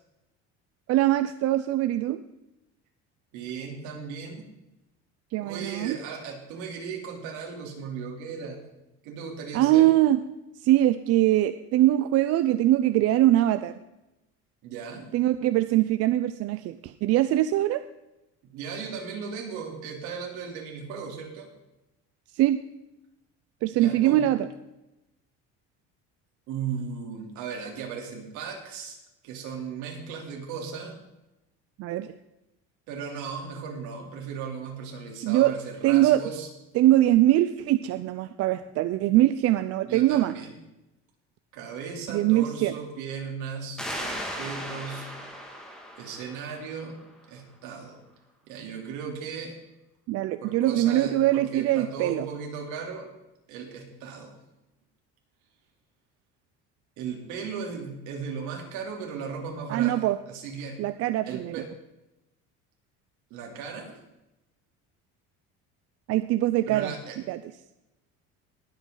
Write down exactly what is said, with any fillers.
Hola Max, ¿todo súper y tú? Qué Oye, bueno. a- a- tú me querías contar algo, se me olvidó qué era. ¿Qué te gustaría hacer? Ah, sí, es que tengo un juego que tengo que crear un avatar. Ya, Tengo que personificar mi personaje. ¿Quería hacer eso ahora? ya, yo también lo tengo. Estás hablando del de minijuego, ¿cierto? Sí, Ya, personifiquemos el pues. avatar. Uh, a ver, aquí aparecen packs, que son mezclas de cosas, A ver, pero no, mejor no. Prefiero algo más personalizado. yo Aparecen tengo, rasgos. tengo diez mil fichas nomás para gastar, diez mil gemas, no Yo tengo más, también. Cabeza, diez mil cien. torso, piernas, objetos, escenario, estado. Ya, yo creo que Ya, lo- por Yo lo primero que cosas, voy a porque elegir es está el todo un pelo. poquito caro, el estado. El pelo es, es de lo más caro, pero la ropa es más Ah, no, barata. pues, Así que la cara el primero, pe- po. la cara, Hay tipos de pero la, cara eh, gratis.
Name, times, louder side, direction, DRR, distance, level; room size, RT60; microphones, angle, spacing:
voice 1, 0.9-2.2 5.3-6.0 9.5-10.2 10.6-13.8 15.1-17.8 22.3-22.6 23.6-24.5 31.8-32.1 35.2-35.5 35.8-36.2 36.8-40.3 42.1-42.7 50.1-52.3 59.7-60.2 60.8-61.6 66.1-66.9 67.3-67.4, right 14 dB, 55° right, 12 dB, 0.5 m, -22 dB
voice 2, 3.3-4.4 5.4-8.6 9.0-9.9 14.6-15.1 18.5-21.5 23.8-24.3 26.5-29.0 29.2-31.0 32.9-36.5 39.8-40.6 41.5-45.1 45.5-45.6 46.0-47.0 47.3-48.0 48.4-49.6 50.4-53.1 53.5-54.4 57.0-60.8 61.2-61.7 63.3-64.0 66.7-67.2, right 6 dB, 75° right, 1 dB, 3.3 m, -37 dB
sound 1, 43.8-47.1, equal, ahead, 2.0 m, -37 dB
20.5 x 8.1 x 3.9 m, 0.94 s
cardioid pair, 145°, 30 cm